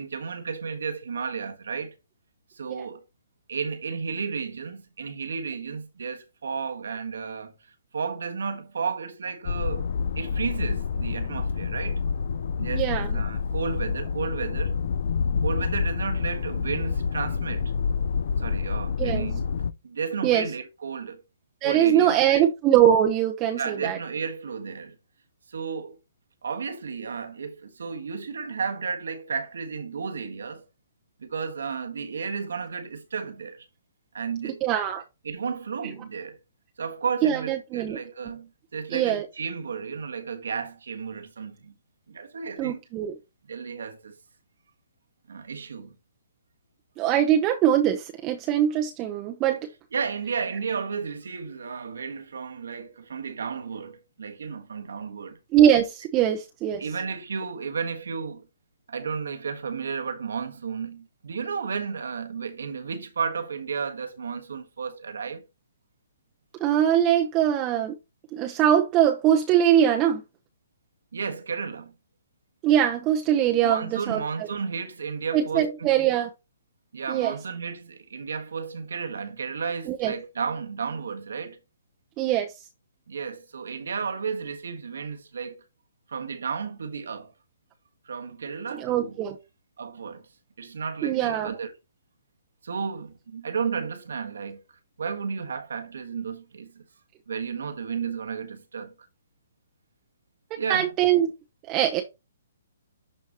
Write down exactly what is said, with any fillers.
Jammu and Kashmir, there's Himalayas, right? Yes. So in in hilly regions, in hilly regions, there's fog, and uh, fog does not fog. It's like uh, it freezes the atmosphere, right? There's this Yeah. uh, cold weather. Cold weather. Cold weather does not let winds transmit. Sorry, uh, Yes. any. There's no wind Yes. in cold There cold is no areas. air flow, you can Yeah, say there's no that. airflow there. So obviously, uh, if so, you shouldn't have that like factories in those areas, because uh, the air is gonna get stuck there, and it, Yeah. it won't flow there. So of course it Yeah, will get definitely. like a so it's like a Yes. chamber, you know, like a gas chamber or something. That's why I think Okay. Delhi has this uh, issue. No, I did not know this. It's interesting. But Yeah, India India always receives uh, wind from like from the downward, like you know, from downward. yes, yes, yes. even if you even if you I don't know if you're familiar about monsoon. Do you know when uh, wh- in which part of India does monsoon first arrive? Uh, like uh, south uh, coastal area, na? Yes, Kerala. Yeah, coastal area of the monsoon south side. monsoon hits India It's first an in, area. yeah, Yes. monsoon hits India first in Kerala, and Kerala is Yes. like down downwards, right? Yes. Yes, so India always receives winds like from the down to the up, from Kerala to Okay. upwards. It's not like any Yeah. other. So I don't understand, like, why would you have factories in those places where you know the wind is gonna get stuck? But Yeah, that is, eh,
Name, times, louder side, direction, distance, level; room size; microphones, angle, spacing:
voice 1, 0.0-1.9 2.5-3.0 3.5-7.5 7.9-9.9 10.1-12.0 12.6-14.8 15.4-17.7 18.4-19.4 19.8-21.2 21.6-22.4 23.6-24.9 25.5-26.0 26.4-30.6 31.2-33.6 34.1-34.6 35.2-36.4 36.8-41.7 42.1-42.8 43.5-44.1 45.3-45.9 49.9-55.4 56.8-58.4 58.9-65.5 71.1-71.9 73.6-75.9 76.9-81.6 83.1-85.6 86.1-87.3 88.0-89.2 89.8-90.3 90.6-91.8 92.6-94.6 95.0-96.8 97.3-98.9 100.6-100.9, right 5 dB, 70° right, 1.4 m, -33 dB
sound 1, 9.5-19.7, left 6 dB, 55° left, 0.5 m, -28 dB
voice 2, 12.7-13.1 19.0-19.2 20.2-20.4 21.6-24.0 34.6-35.0 37.2-38.0 38.9-39.3 42.6-43.2 47.0-49.7 55.5-56.8 66.6-67.9 68.3-70.2 72.6-74.2 75.3-76.3 77.1-77.3 79.9-80.1 82.2-82.5 88.8-89.4 91.0-91.5 100.7-101.3 101.7-102.0, right 10 dB, 25° right, 0.9 m, -22 dB
11.5 x 4.6 x 2.9 m
figure-of-eight pair, 130°, 0 cm